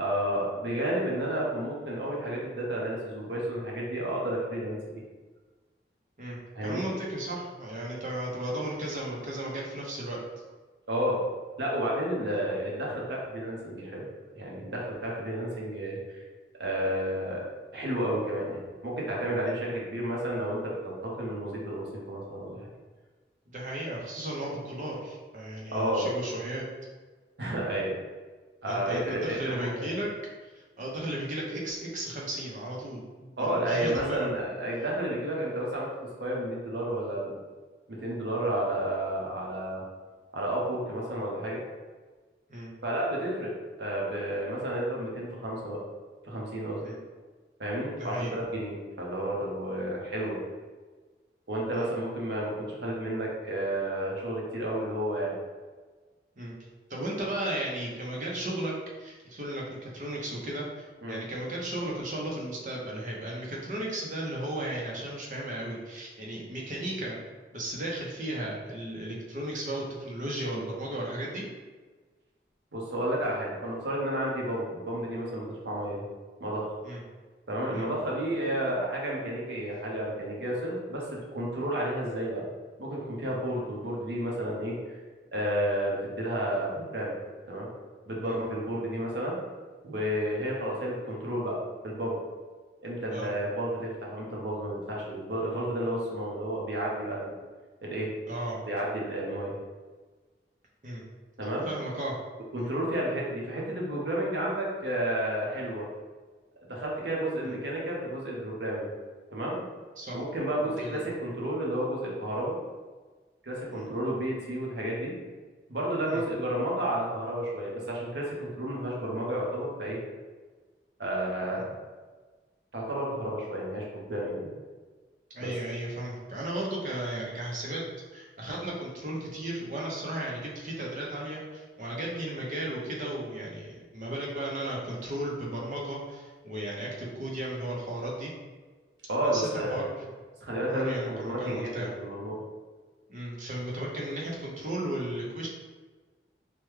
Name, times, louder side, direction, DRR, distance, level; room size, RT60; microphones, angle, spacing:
voice 1, 0.0-4.8 6.6-6.8 10.9-11.2 11.6-14.1 14.4-16.2 16.6-17.4 17.7-22.7 25.7-26.0 27.4-28.0 28.6-29.9 33.4-35.9 36.2-37.3 37.9-39.8 40.3-41.6 42.8-43.5 43.8-45.8 46.2-46.8 47.6-50.4 51.5-55.3 61.0-61.2 72.7-76.0 76.4-76.8 77.5-81.0 81.3-82.4 82.8-84.9 85.3-87.2 87.5-87.7 88.1-89.4 89.8-91.6 91.8-92.2 92.8-97.3 97.8-98.1 98.7-99.6 101.4-101.7 102.5-105.9 106.7-108.9 109.3-109.6 110.1-112.5 113.4-115.1 115.7-120.0 121.0-121.8 122.7-124.5 125.4-125.5 139.1-139.8 140.4-142.4, right 1 dB, 80° right, -3 dB, 0.8 m, -31 dB
voice 2, 6.2-10.2 12.3-12.4 23.5-26.6 28.7-30.1 30.4-34.3 42.5-42.7 46.8-47.0 48.0-48.4 51.7-51.9 56.4-56.5 56.9-58.7 59.0-67.2 67.5-71.4 76.8-77.0 77.7-77.9 88.2-88.4 93.1-93.3 98.3-98.6 100.8-101.0 101.6-102.1 102.6-102.7 107.4-107.6 110.0-110.2 110.6-111.0 113.7-113.9 116.1-116.2 125.3-127.8 128.1-138.3 139.2-139.9 140.7-141.9 143.1-145.5, right 1 dB, 45° right, -3 dB, 0.6 m, -35 dB
3.2 x 2.2 x 3.2 m, 1.4 s
head